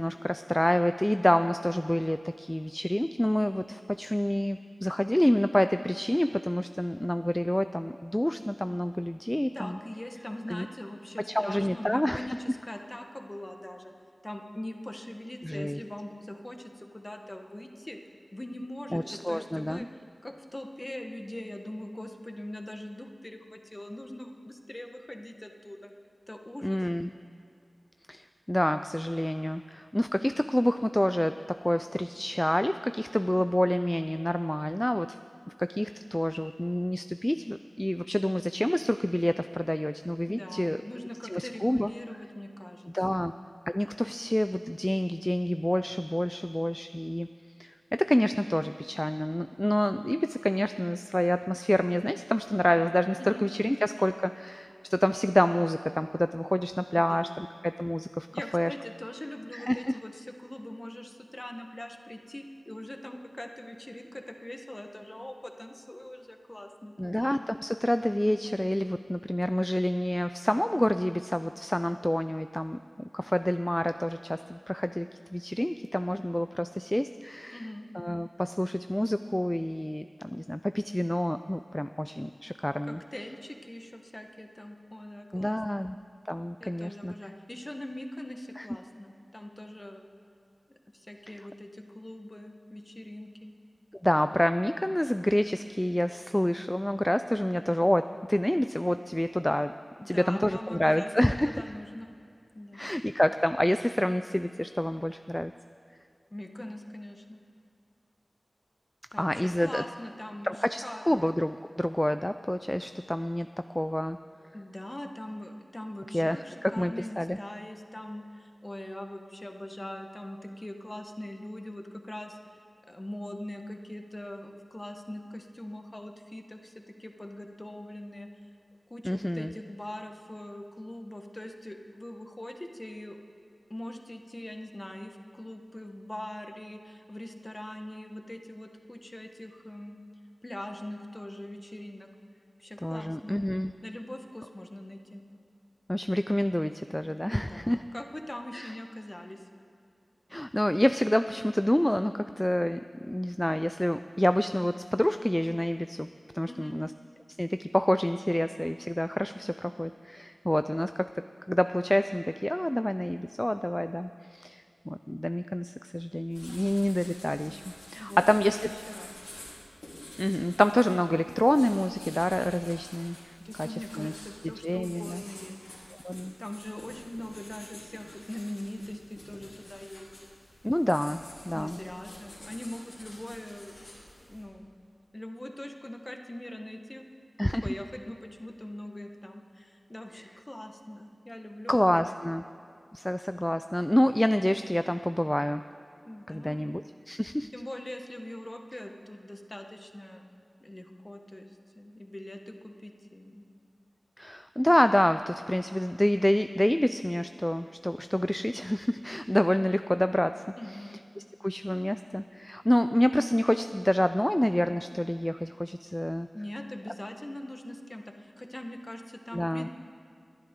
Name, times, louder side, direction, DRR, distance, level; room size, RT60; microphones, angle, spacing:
voice 1, 0.0-9.8 10.5-10.7 11.3-12.3 15.4-15.8 18.9-19.9 26.6-27.1 28.1-35.2 35.6-40.8 41.3-41.9 42.9-43.3 43.7-47.3 47.6-58.3 58.5-58.7 59.5-60.0 67.0-77.7 77.9-83.0 85.3-86.0 86.3-87.1 88.6-88.7 91.3-91.4 94.0-99.7 100.1-101.7 102.7-105.5 109.2-109.8 110.4-114.2 116.1-117.4 129.0-129.5 142.8-143.7 145.9-147.8 148.5-148.7 150.3-156.1 156.3-156.9 157.3-161.1 161.5-168.7 170.2-173.7 174.0-174.1 174.6-175.2 176.0-176.3 180.6-181.8 187.4-187.7 191.7-192.4 192.9-195.6 196.3-197.5 204.2-210.9 211.4-216.3 219.3-219.7, left 1 dB, 15° left, 10 dB, 0.3 m, -28 dB
voice 2, 9.5-13.9 14.2-18.0 18.3-19.9 20.2-25.9 26.3-26.8 40.3-42.9 53.2-53.4 57.0-57.5 58.3-67.2 77.5-77.9 82.8-85.8 86.6-90.1 90.7-93.5 100.0-102.1 102.5-102.9 106.3-107.4 109.1-111.2 114.5-122.4 122.9-126.7 127.0-128.3 128.9-133.2 133.7-140.0 140.4-142.1 142.6-143.4 143.8-145.2 147.2-149.5 156.5-156.8 168.0-169.1 173.4-175.6 176.4-180.1 181.5-183.8 184.2-184.7 185.1-187.0 187.6-191.9 196.0-196.7 197.5-200.3 200.6-203.5 210.6-211.0 216.3-219.7, left 1 dB, 30° left, 4 dB, 1.2 m, -42 dB
sound 1, 166.3-184.4, left 1 dB, 75° left, 3.7 m, -49 dB
21.5 x 11.0 x 3.7 m, 2.4 s
wide cardioid pair, 55°, 0 cm